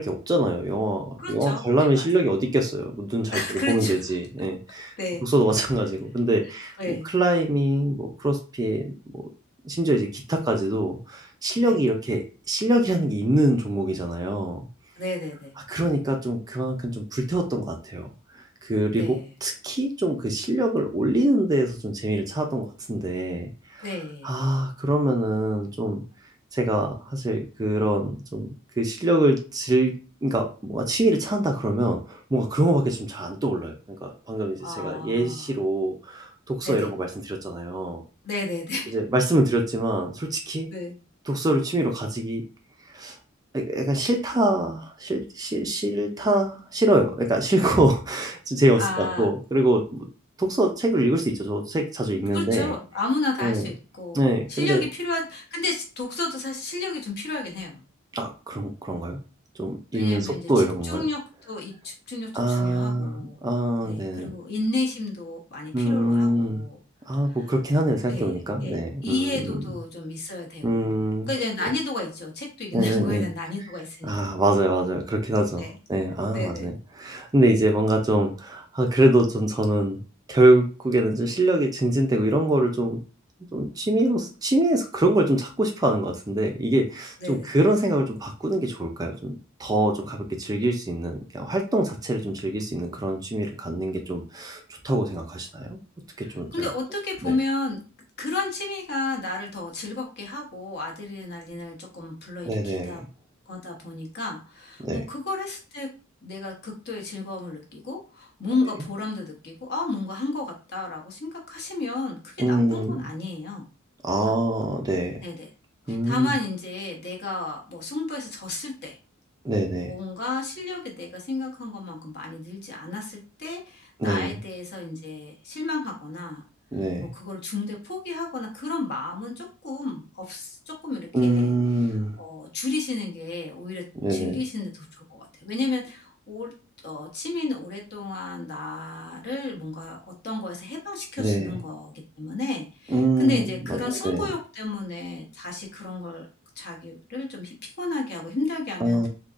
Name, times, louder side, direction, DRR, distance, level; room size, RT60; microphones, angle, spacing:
voice 1, 0.0-4.9 5.2-9.2 9.6-14.6 15.7-18.1 18.3-23.9 24.2-26.0 26.5-28.5 28.8-30.0 30.2-33.7 34.0-38.0 38.9-40.7 41.3-42.4 42.9-43.2 43.5-50.1 50.4-52.7 53.4-53.6 54.1-54.8 58.1-59.2 59.6-61.0 62.3-64.3 65.7-66.6 67.1-69.6 70.6-71.3 71.6-71.7 72.7-73.2 74.0-80.0 80.3-83.0 83.5-95.8 96.2-96.7 97.2-97.3 102.4-103.1 104.8-105.0 108.6-108.7 112.4-113.0 114.0-115.2 115.9-116.3 119.4-119.9 124.0-124.3 126.7-127.1 131.1-132.1 134.0-134.4 141.2-141.6 142.9-144.2 148.8-149.1, right 1 dB, 20° right, 3 dB, 0.4 m, -24 dB
voice 2, 1.2-2.3 3.3-4.0 5.0-5.2 6.8-7.0 11.7-11.8 15.0-15.5 18.9-19.2 23.8-24.3 34.6-35.5 36.6-36.9 38.2-38.9 40.7-41.0 48.8-49.3 52.3-54.2 54.5-57.8 59.9-63.4 63.8-66.8 67.3-67.4 68.1-71.0 71.3-74.6 75.5-75.7 76.3-76.7 87.2-87.5 96.2-97.8 98.2-103.0 103.5-105.9 106.2-113.6 114.2-114.3 115.2-115.5 115.9-119.0 119.8-126.4 127.0-131.5 132.2-133.8 134.1-136.5 136.8-140.0 140.2-146.3 146.6-149.1, left 3 dB, 50° left, 0 dB, 1.0 m, -32 dB
3.7 x 2.7 x 2.4 m, 0.35 s
head